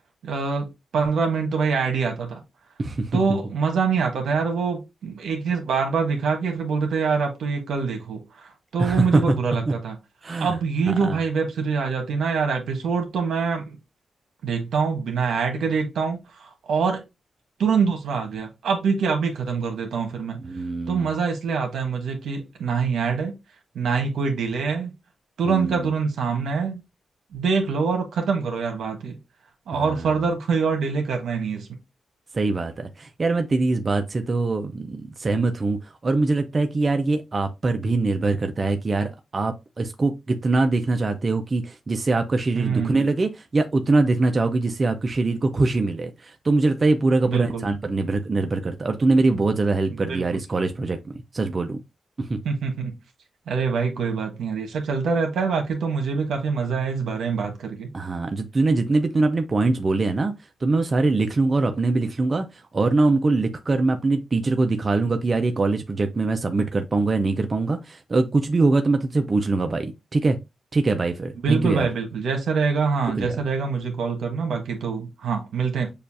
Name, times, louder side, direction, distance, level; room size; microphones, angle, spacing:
voice 1, 0.2-0.7 0.9-2.4 3.1-10.0 10.4-13.8 14.4-17.0 17.6-20.4 20.9-23.3 23.7-25.0 25.4-26.8 27.3-29.2 29.7-31.7 42.5-43.1 47.2-47.7 49.9-50.2 52.4-52.9 53.5-57.9 71.4-75.9, right 5 dB, 90° right, 1.3 m, -25 dB
voice 2, 2.8-3.2 8.8-9.2 9.7-9.8 10.2-10.5 11.0-11.2 20.4-21.1 25.5-25.7 29.7-30.1 32.3-35.8 36.0-51.8 52.2-52.4 57.9-60.3 60.6-62.5 62.7-70.4 70.7-71.9 73.2-73.3, right 3 dB, 40° right, 0.6 m, -23 dB
6.7 x 2.5 x 2.7 m
cardioid pair, 80°, 0 cm